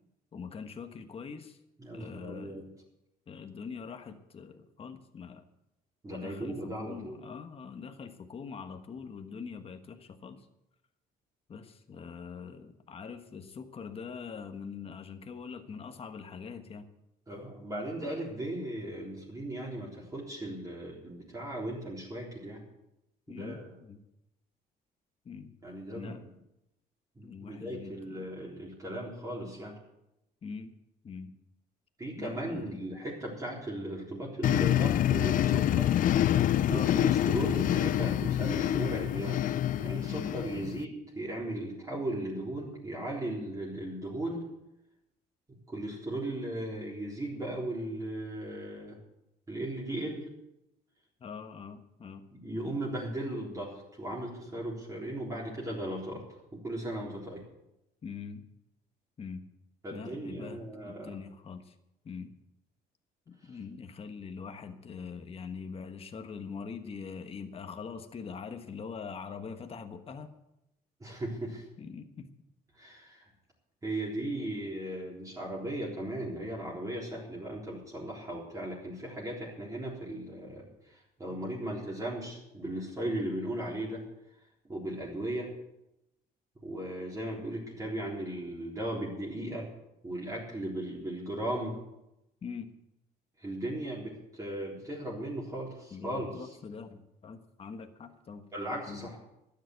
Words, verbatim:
وما كانش واكل كويس. يا نهار آه، أبيض. الدنيا راحت آه، خالص. ما ده دخل غيبوبة في ده على كوما. طول. اه آه، دخل في كوما على طول، والدنيا بقت وحشة خالص. بس آه عارف السكر ده، من عشان كده بقول لك من اصعب الحاجات يعني. آه، بعدين ده ألف ب الانسولين، يعني ما تاخدش ال- البتاع وأنت مش واكل يعني. ده مم. مم. يعني ده لا، وحش بداية ال- جدا. ال- الكلام خالص يعني. مم. مم. في لا كمان لا. الحتة بتاعت الارتباط الضغط والسكر، الكوليسترول مسبب مرعب يعني. يعني السكر يزيد يعمل يتحول لدهون، يعلي ال- ال- الدهون. الكوليسترول آه، يزيد بقى، وال ال دي ال اه اه اه. يقوم مبهدل له الضغط وعامل تسرب شرايين، وبعد كده جلطات، وكل سنة وانت طيب. مم. مم. لا، فالدنيا بيبهدل الدنيا خالص. مم. مم. يخلي الواحد آه، يعني بعد الشر المريض ي- يبقى خلاص كده، عارف اللي هو عربية فتح بقها. مم. هي دي مش عربية كمان، هي العربية سهل بقى انت بتصلحها وبتاع، لكن في حاجات احنا هنا في ال- لو المريض ما التزمش بالستايل اللي بنقول عليه ده وبالأدوية، وزي ما بيقول الكتاب يعني الدواء بالدقيقة والأكل بال- بالجرام، مم. الدنيا بت بتهرب منه خالص بتروح خالص. في ده. عندك حق طبعا. بالعكس، مم. صح.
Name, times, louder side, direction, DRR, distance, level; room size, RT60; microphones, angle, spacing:
voice 1, 0.3-1.6 1.9-2.6 3.3-5.4 6.1-10.4 11.5-16.9 18.0-18.1 23.3-24.0 25.2-25.5 25.9-26.2 27.2-28.3 30.4-30.7 31.0-31.3 32.2-32.9 36.7-36.9 39.9-40.7 51.2-52.2 58.0-58.4 59.2-59.4 59.9-61.7 62.0-62.3 63.3-70.3 71.8-72.3 92.4-92.7 95.9-98.4 98.9-99.2, left 5 dB, 35° left, 7 dB, 1.3 m, -43 dB
voice 2, 1.8-2.7 6.0-7.2 17.3-22.6 23.3-23.7 25.6-26.3 27.2-29.7 32.0-35.9 36.7-39.5 39.8-44.4 45.5-49.0 49.5-50.3 52.3-56.2 56.5-57.4 59.8-61.2 63.4-63.5 71.0-71.6 72.7-73.3 73.8-84.0 84.6-85.5 86.6-89.7 90.0-91.8 93.4-96.6 98.5-99.2, right 1 dB, 20° right, -5 dB, 3.9 m, -37 dB
sound 1, 34.4-40.8, left 12 dB, 55° left, 0.5 m, -27 dB
12.5 x 9.5 x 8.0 m, 0.88 s
cardioid pair, 110°, 17 cm